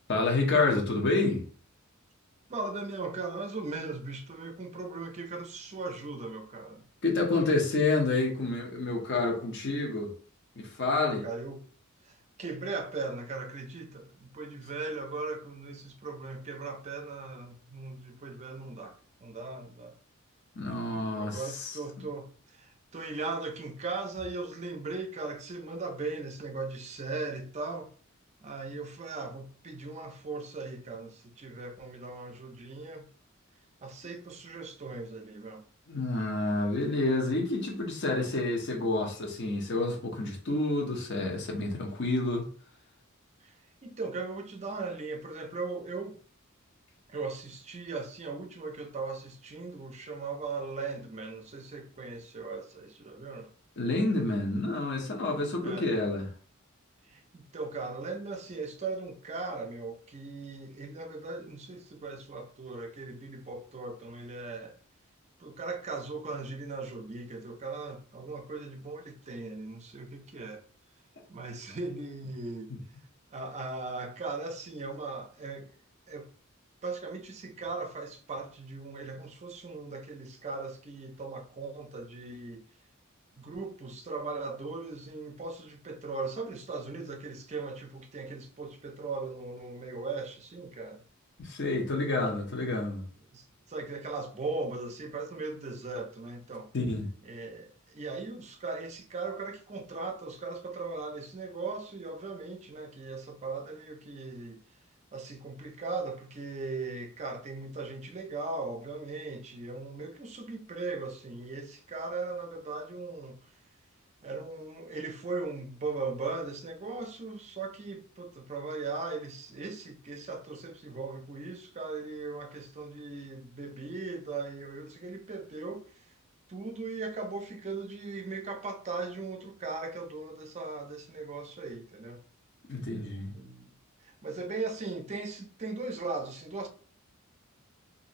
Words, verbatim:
Fala, Ricardo, tudo bem? Fala, Daniel, cara, mais ou menos, bicho. Tô meio com um problema aqui, eu quero sua ajuda, meu cara. O que está acontecendo aí com meu, meu caro contigo? Me fale. Cara, eu quebrei a perna, cara, acredita? Depois de velho, agora com esses problemas, quebrar a perna, não- depois de velho não dá. Não dá, não dá. Agora Nossa. tô, tô, tô ilhado aqui em casa e eu lembrei, cara, que você manda bem nesse negócio de série e tal. Aí eu falei, ah, vou pedir uma força aí, cara. Se tiver como me dar uma ajudinha, aceito as sugestões ali, meu. Ah, beleza. E que tipo de série você você gosta, assim? Você gosta um pouco de tudo? Você é, você é bem tranquilo? Então, cara, eu vou te dar uma linha. Por exemplo, eu, eu Eu assisti, assim, a última que eu estava assistindo chamava Landman. Não sei se você conheceu essa aí, você já viu? Landman? Não, essa é nova. É sobre o que É. ela? Então, cara, Landman, assim, é a história de um cara, meu, que ele, na verdade, não sei se você conhece o ator, aquele Billy Bob Thornton, ele é... O cara que casou com a Angelina Jolie, quer dizer, o cara, alguma coisa de bom ele tem, ele não sei o que que é. Mas ele... A, a- cara, assim, é uma... É, é praticamente esse cara faz parte de um. Ele é como se fosse um daqueles caras que toma conta de grupos trabalhadores em postos de petróleo. Sabe nos Estados Unidos aquele esquema tipo que tem aqueles postos de petróleo no, no meio oeste, assim, cara? Sei, tô ligado, tô ligado. Sabe que aquelas bombas assim, parece no meio do deserto, né? Então. Sim. É, e aí os cara, esse cara é o cara que contrata os caras para trabalhar nesse negócio e obviamente, né, que essa parada é meio que assim complicada porque, cara, tem muita gente legal, obviamente, é um meio que um subemprego assim. E esse cara era na verdade um era um, ele foi um bambambam desse negócio, só que, puta, pra variar, ele, esse, esse ator sempre se envolve com isso, cara, ele é uma questão de bebida, e eu, eu sei que ele perdeu tudo e acabou ficando de meio capataz de um outro cara que é o dono dessa, desse negócio aí, entendeu? Entendi. Mas é bem assim, tem, esse- tem dois lados, assim, duas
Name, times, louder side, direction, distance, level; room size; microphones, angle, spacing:
voice 1, 0.1-1.4 7.0-10.1 10.6-11.2 20.6-22.0 35.9-42.4 53.8-56.3 72.7-72.8 91.4-93.0 96.7-97.1 132.7-133.3, left 2 dB, 55° left, 0.8 m, -29 dB
voice 2, 2.5-6.9 11.0-11.6 12.0-19.9 20.6-27.9 28.4-33.1 33.8-35.6 43.4-43.6 43.8-46.2 47.1-53.5 55.6-55.9 57.1-64.8 65.4-70.6 71.3-72.7 73.3-75.7 76.1-76.3 76.8-82.7 83.4-91.0 92.3-92.4 93.3-96.7 97.2-104.6 105.1-113.5 114.2-125.9 126.5-132.2 133.1-133.7 134.0-136.7, right 3 dB, 30° right, 0.5 m, -38 dB
3.0 x 2.6 x 2.6 m
head